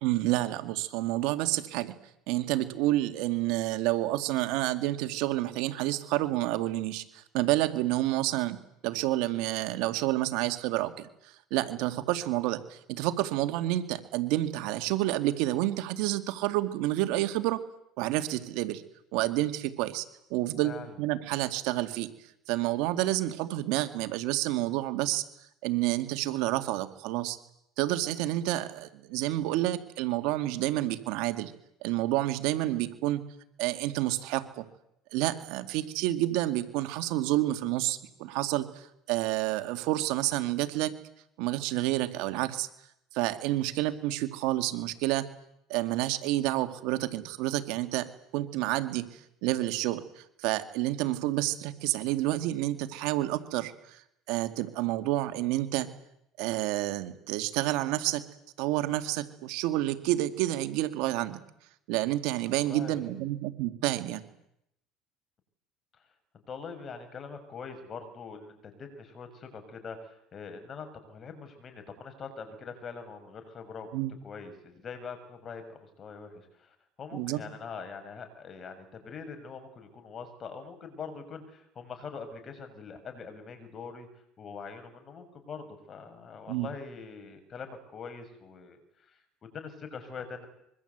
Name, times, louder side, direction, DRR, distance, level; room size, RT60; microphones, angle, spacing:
voice 1, 0.0-1.9 2.3-17.6 18.0-18.8 19.1-20.0 20.3-22.1 22.5-25.2 25.6-27.4 27.8-31.5 31.8-33.2 33.6-34.7 35.1-40.9 41.4-42.7 43.1-45.2 45.7-48.1 48.3-54.0 54.3-55.9 56.4-58.2 58.6-61.4 61.9-64.2 73.9-74.1 77.1-77.4 86.5-86.7, right 16 dB, 75° right, 9 dB, 2.1 m, -29 dB
voice 2, 20.6-21.0 62.5-63.3 66.3-84.1 84.4-90.5, left 5 dB, 35° left, 7 dB, 5.9 m, -43 dB
24.5 x 23.5 x 8.1 m, 0.79 s
supercardioid pair, 120°, 0 cm